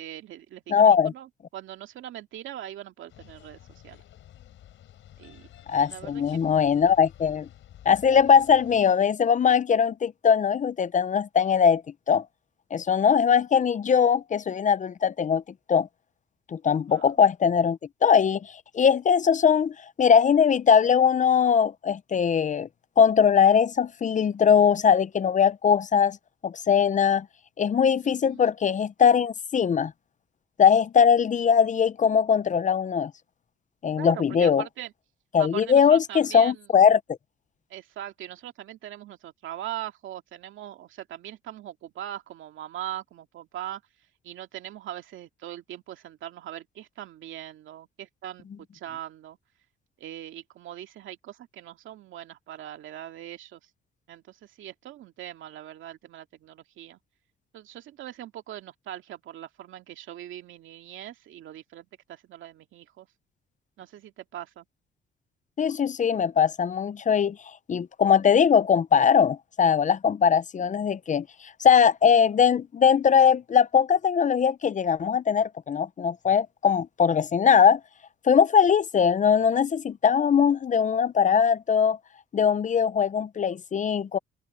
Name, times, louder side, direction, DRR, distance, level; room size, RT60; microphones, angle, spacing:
voice 1, 0.0-4.0 5.2-5.5 5.9-6.7 16.9-17.1 28.1-28.5 34.0-34.9 35.4-36.7 37.7-43.8 44.2-48.5 48.7-49.4 50.0-53.6 54.1-57.0 57.5-63.1 63.8-64.7, right 12 dB, 80° right, 2.3 m, -41 dB
voice 2, 0.7-1.1 5.7-7.5 7.9-11.8 12.1-12.2 12.7-15.4 15.7-15.9 16.5-22.7 23.0-26.2 26.4-27.3 27.6-29.9 30.6-33.1 33.8-34.6 35.3-37.0 65.6-67.4 67.7-71.3 71.6-77.8 78.2-82.0 82.3-84.2, left 7 dB, 40° left, 0.6 m, -21 dB
sound 1, 3.1-8.8, left 12 dB, 75° left, 4.4 m, -51 dB
open air
cardioid pair, 90°, 20 cm